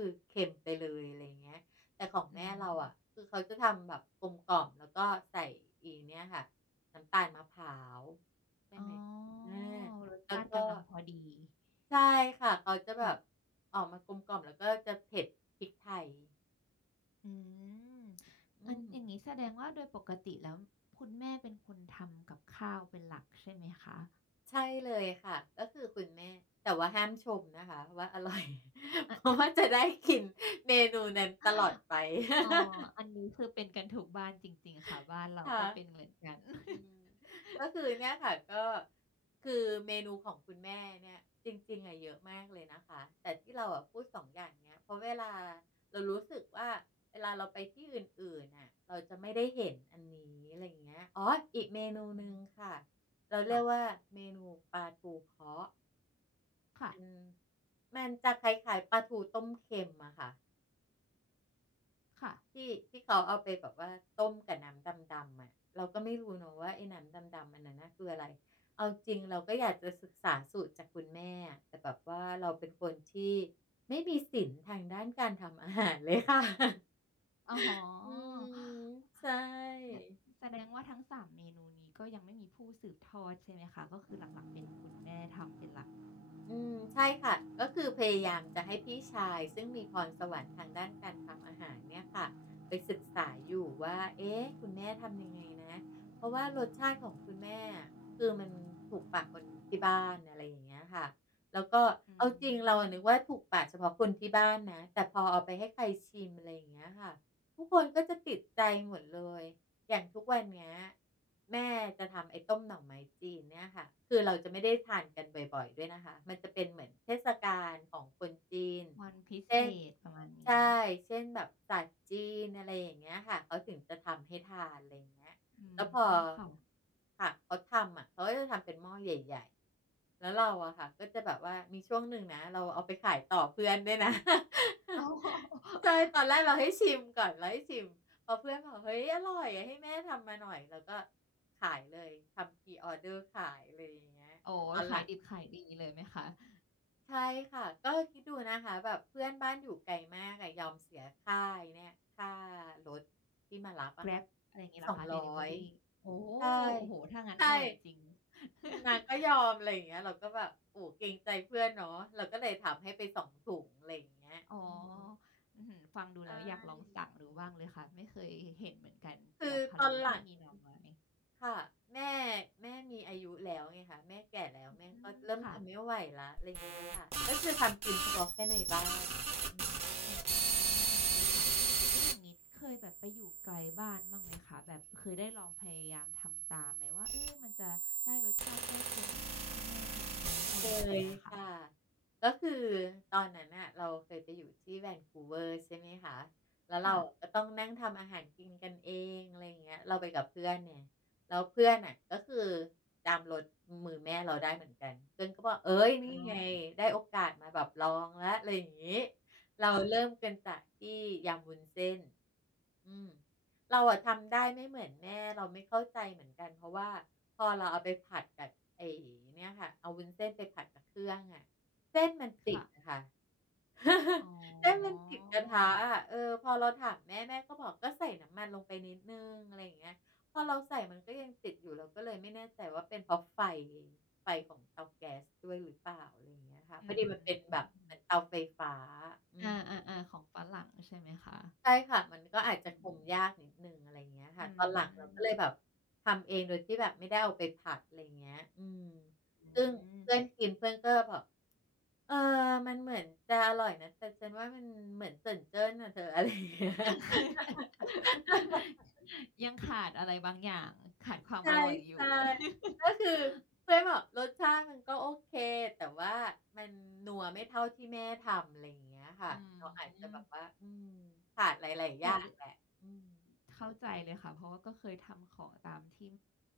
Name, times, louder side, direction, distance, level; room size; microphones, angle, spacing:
voice 1, 0.0-1.6 2.0-2.9 3.2-6.5 6.9-8.2 8.7-9.0 9.4-9.9 10.3-10.8 11.9-13.1 13.7-15.2 15.9-16.2 18.6-18.9 24.5-26.4 26.6-32.6 34.8-35.0 35.5-35.8 37.3-38.8 39.4-41.2 41.5-44.5 44.9-45.6 45.9-46.8 47.1-52.8 53.3-55.7 57.9-60.3 62.6-62.8 63.1-65.5 65.8-68.3 68.8-69.9 70.2-70.7 70.9-71.6 71.8-73.5 73.9-76.8 77.6-77.8 78.1-80.1 86.5-92.3 92.7-92.8 93.1-95.8 96.2-97.9 98.2-101.1 101.5-101.9 102.2-107.2 107.7-109.5 109.9-110.9 111.5-118.9 119.5-119.8 120.5-121.8 122.1-123.8 124.1-125.3 125.8-126.4 127.2-129.4 130.2-135.0 135.8-138.0 138.3-141.0 141.6-144.4 144.7-145.0 147.1-151.9 152.2-153.0 153.5-153.9 154.9-155.7 156.4-156.8 157.4-157.7 158.7-164.4 164.7-164.9 166.3-166.6 169.4-170.2 171.4-171.7 171.9-179.1 179.5-179.9 190.6-191.7 192.2-196.3 196.7-200.8 201.3-202.7 203.0-203.4 203.7-209.1 209.6-212.1 212.9-213.2 213.7-217.0 217.4-218.5 218.8-220.3 221.0-221.4 221.9-222.6 222.9-223.0 223.8-229.9 230.3-231.3 231.6-233.9 234.3-234.4 234.8-237.6 237.9-239.5 241.6-242.6 242.8-245.5 246.1-249.1 249.5-251.2 252.1-257.2 258.0-258.6 261.4-262.4 262.8-263.3 263.7-269.9 270.3-272.2 272.8-273.2, left 1 dB, 15° left, 0.5 m, -36 dB
voice 2, 2.3-2.9 8.8-11.5 13.0-13.2 17.2-20.7 20.9-24.1 29.1-29.2 31.4-31.8 32.4-36.8 37.4-38.1 51.9-52.4 53.5-53.6 56.8-57.0 62.2-62.4 77.5-78.9 79.2-79.3 79.9-80.0 80.4-85.8 102.1-103.0 118.9-120.7 125.6-126.6 134.9-136.5 144.4-146.6 154.0-154.2 154.5-155.8 156.0-159.3 164.5-171.0 174.9-175.6 180.0-181.5 181.9-191.2 196.8-197.0 206.1-206.4 209.7-209.8 222.5-222.6 224.2-225.7 236.8-238.0 239.4-241.5 242.7-242.8 244.4-245.2 249.4-250.1 256.8-258.7 259.0-262.7 263.1-263.4 269.3-270.3 272.0-272.3 273.3-276.2, left 5 dB, 75° left, 0.4 m, -46 dB
sound 1, 84.1-100.2, equal, 70° right, 0.6 m, -54 dB
lobby blend, 176.4-182.1 182.8-184.3 185.1-191.1, right 6 dB, 30° right, 0.7 m, -36 dB
2.7 x 2.0 x 2.6 m
head